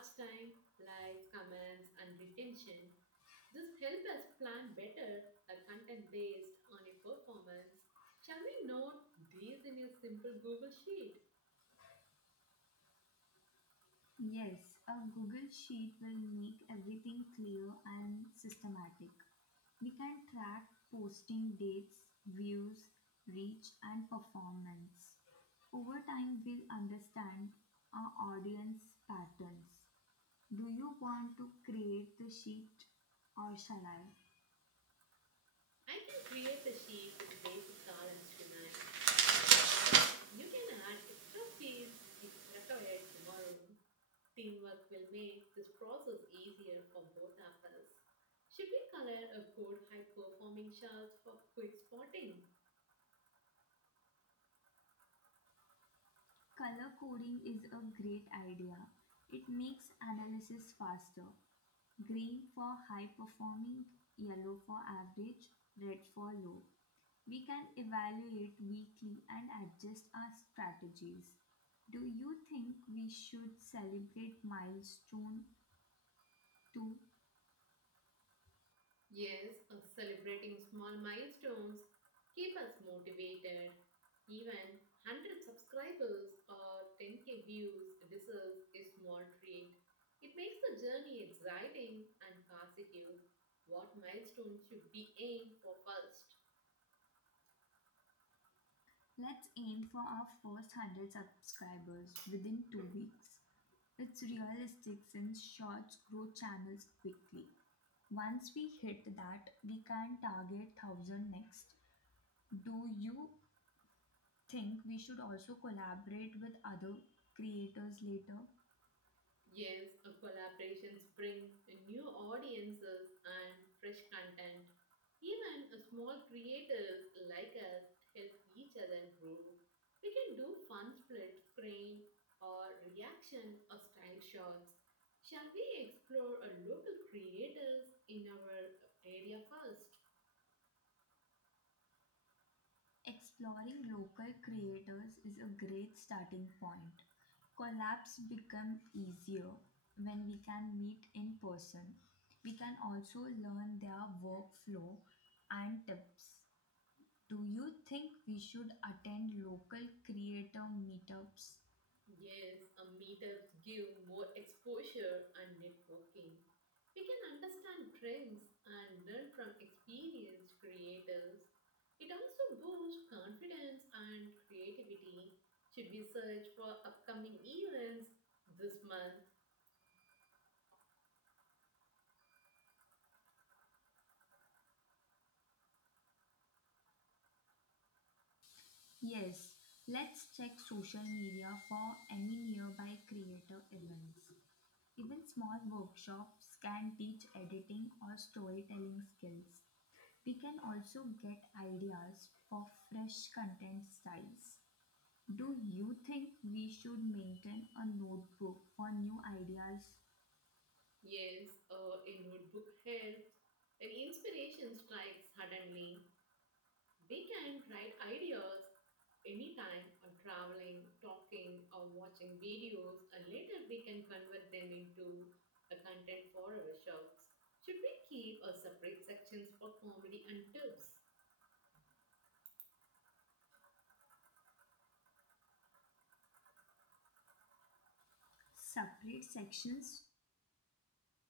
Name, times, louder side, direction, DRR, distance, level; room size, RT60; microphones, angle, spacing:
voice 1, 0.0-2.9 3.5-7.8 8.2-11.2 35.9-38.9 39.7-43.7 44.4-47.8 48.5-52.5 79.1-81.8 82.4-83.8 84.3-89.7 90.2-93.2 93.7-96.2 102.1-102.3 102.8-102.9 119.5-124.7 125.2-127.9 128.1-129.6 130.0-132.0 132.4-134.7 135.2-139.8 162.1-166.4 167.0-171.4 172.0-175.3 175.7-178.1 178.5-179.2 211.0-213.2 213.8-216.0 217.1-218.7 219.2-225.3 225.7-227.1 227.6-230.8, right 2 dB, 75° right, 3 dB, 1.6 m, -49 dB
voice 2, 14.2-19.1 19.8-20.6 20.9-21.9 22.2-22.9 23.3-25.4 25.7-27.6 27.9-28.8 29.1-29.6 30.5-32.6 33.4-34.1 56.6-58.9 59.3-61.3 62.0-63.9 64.2-65.4 65.8-66.6 67.3-71.2 71.9-75.4 76.7-77.0 99.2-103.1 104.0-107.5 108.1-111.6 112.5-113.3 114.5-117.0 117.4-118.5 143.0-146.9 147.6-149.6 150.0-151.9 152.4-156.3 157.3-161.6 188.4-194.4 195.0-196.3 196.6-199.4 199.9-204.5 205.3-209.9 238.6-240.0, left 2 dB, 70° left, 7 dB, 1.1 m, -47 dB
sound 1, 36.1-43.5, right 6 dB, 55° right, 1.1 m, -37 dB
11.5 x 4.4 x 4.0 m, 0.42 s
head